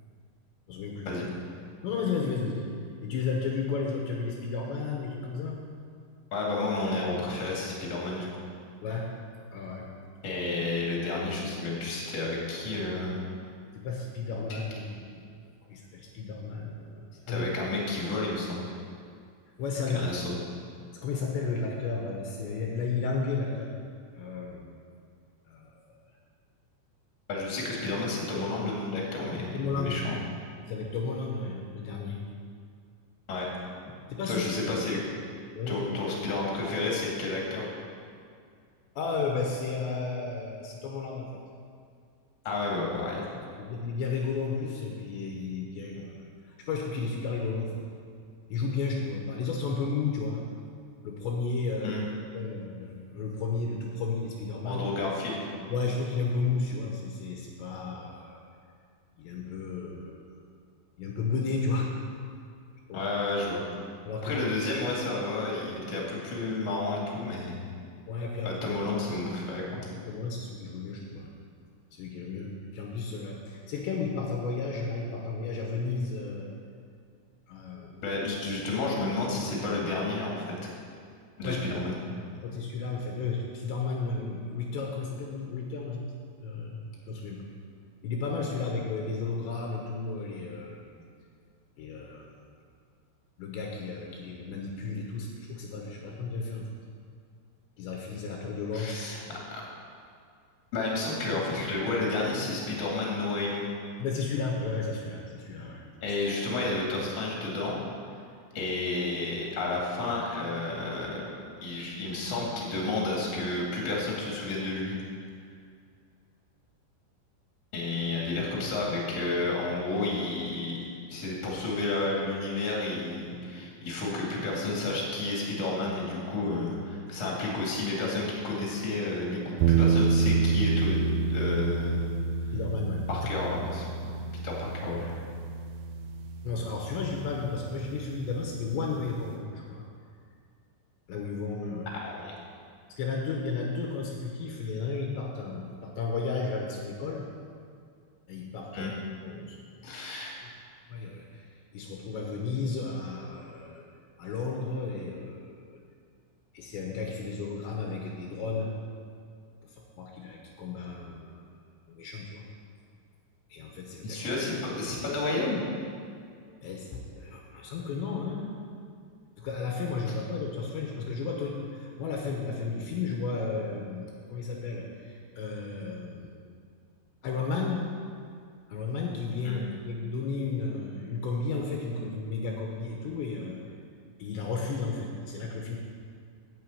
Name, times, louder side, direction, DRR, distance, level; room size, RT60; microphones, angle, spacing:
voice 1, 0.7-1.2 1.8-2.7 3.0-5.6 8.8-9.1 9.5-9.9 13.7-15.3 15.7-17.5 19.6-20.0 21.0-23.7 24.1-24.7 25.5-26.0 29.4-30.0 30.7-32.2 34.1-34.8 35.6-35.8 39.0-41.4 43.2-43.3 43.6-47.8 48.5-50.4 51.0-52.0 52.3-54.9 55.7-58.4 59.2-60.3 61.0-61.9 62.9-63.0 64.1-64.5 68.1-68.7 70.1-71.3 71.9-76.5 77.5-78.0 81.4-81.6 82.1-86.1 86.4-87.5 88.0-91.0 91.8-92.4 93.4-96.7 97.8-99.1 104.0-106.1 132.5-133.1 136.4-139.8 141.1-141.9 142.9-147.3 148.3-148.9 149.2-149.9 150.9-153.9 154.2-155.8 156.5-158.7 159.6-161.5 161.9-162.4 163.5-164.2 166.6-168.5 169.4-176.4 177.2-177.9 178.7-183.6 184.2-185.8, left 4 dB, 75° left, 0 dB, 3.1 m, -33 dB
voice 2, 6.3-8.3 10.2-13.2 17.3-18.7 19.9-20.4 27.3-30.2 33.3-33.6 34.3-35.0 35.7-37.8 42.4-43.2 51.8-52.0 54.6-55.5 62.9-63.6 64.2-67.5 68.4-69.9 78.0-80.7 81.4-81.9 98.7-99.2 99.5-99.6 100.7-103.7 106.0-107.8 108.5-111.3 111.6-114.9 117.7-131.0 131.3-132.0 132.4-132.5 133.1-134.1 134.4-135.1 141.9-142.3 148.7-148.9 149.8-150.3 164.0-165.6 179.4-179.6, left 3 dB, 40° left, -3 dB, 2.8 m, -31 dB
sound 1, 129.6-138.5, right 5 dB, 85° right, 2.1 m, -28 dB
9.4 x 6.8 x 8.5 m, 2.2 s
omnidirectional pair, 5.3 m